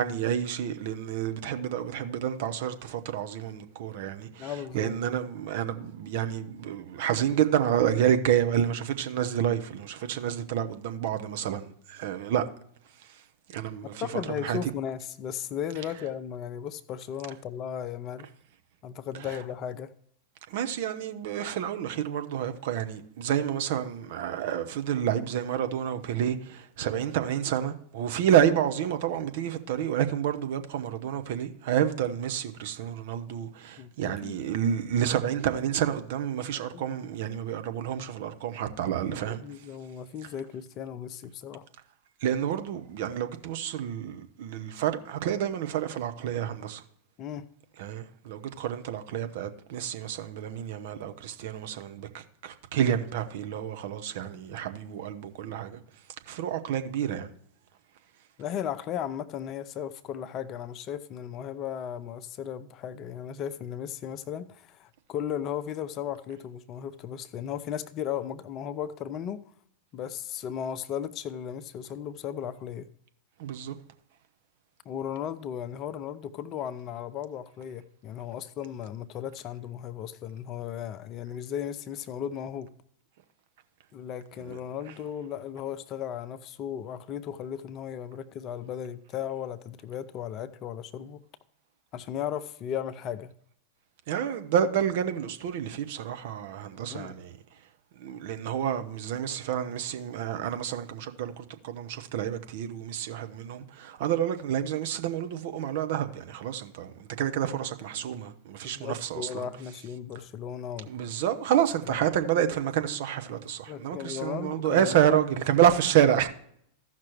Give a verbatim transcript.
يعني اي شيء، لان بتحب ده وبتحب ده، انت عاصرت فتره عظيمه من الكوره يعني. اه بالظبط. لان انا انا يعني حزين جدا على الاجيال الجايه بقى اللي ما شافتش الناس دي لايف، اللي ما شافتش الناس دي تلعب قدام بعض مثلا. آه لا، انا في اعتقد فتره من حياتي. هيشوفوا ناس، بس ده دلوقتي لما يعني بص برشلونة مطلعها يامال، اعتقد ده هيبقى حاجة. ماشي يعني، ب- في الاول والاخير برضه هيبقى يعني زي ما مثلا آه، فضل لعيب زي مارادونا وبيليه سبعين تمانين سنه، وفي لعيبه عظيمه طبعا بتيجي في الطريق، ولكن برضه بيبقى مارادونا وبيليه، هيفضل ميسي وكريستيانو رونالدو يعني ل سبعين تمانين سنه قدام. مفيش ارقام يعني، ما بيقربوا لهمش في الارقام حتى على الاقل، فاهم؟ ما فيش زي كريستيانو وميسي بصراحة. لان برضه يعني لو جيت تبص لل- للفرق، هتلاقي دايما الفرق في العقليه يا هندسه. امم يعني لو جيت قارنت العقلية بتاعت ميسي مثلا بلامين يامال، أو كريستيانو مثلا بك- بكيليان مبابي اللي هو خلاص يعني حبيبه وقلبه وكل حاجة، فروق عقلية كبيرة يعني. لا، هي العقلية عامة هي السبب في كل حاجة. أنا مش شايف إن الموهبة مؤثرة بحاجة. يعني أنا شايف إن ميسي مثلا كل اللي هو فيه ده بسبب عقليته مش موهبته بس، لأن هو في ناس كتير أوي مج- موهوبة أكتر منه، بس ما وصلتش اللي ميسي وصل له بسبب العقلية. بالظبط. ورونالدو يعني هو رونالدو كله عن على بعضه عقلية. يعني هو أصلا ما ما اتولدش عنده موهبة أصلا. هو يعني مش زي ميسي. ميسي مولود موهوب، لكن رونالدو لا، اللي هو اشتغل على نفسه وعقليته خليته ان هو يبقى مركز على البدني بتاعه وعلى تدريباته وعلى اكله وعلى شربه عشان يعرف يعمل حاجة. يعني ده ده الجانب الأسطوري اللي فيه بصراحة هندسة مم. يعني. لأن هو مش زي ميسي فعلا. ميسي أنا مثلا كمشجع لكرة القدم شفت لعيبة كتير وميسي واحد منهم، أقدر أقول لك إن لعيب زي ميسي ده مولود وفوقه معلقة ذهب يعني. خلاص أنت أنت كده كده فرصك محسومة، مفيش بالظبط، منافسة أصلا. وراح ناشئين برشلونة و... بالظبط، خلاص انت حياتك بدأت في المكان الصح في الوقت الصح. انما لكن كريستيانو رونالدو رونالدو قاسى كان يا راجل، كان بيلعب في الشارع.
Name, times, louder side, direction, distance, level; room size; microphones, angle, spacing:
voice 1, 0.0-12.4 13.5-13.9 14.4-14.6 20.5-39.4 42.2-46.8 47.8-55.8 56.3-57.3 73.4-73.7 84.5-84.6 94.1-97.3 98.0-106.9 107.2-109.4 110.9-116.3, right 10 dB, 50° right, 0.8 m, -29 dB
voice 2, 4.4-4.9 14.0-18.3 18.8-19.9 33.8-34.4 36.7-36.9 38.9-41.7 47.2-47.5 58.4-69.4 69.9-72.9 74.9-82.7 83.9-91.2 91.9-93.3 96.9-97.1 108.6-110.9 111.9-112.0 113.7-115.2, left 9 dB, 35° left, 0.6 m, -36 dB
15.0 x 5.9 x 3.1 m
figure-of-eight pair, 90°, 0 cm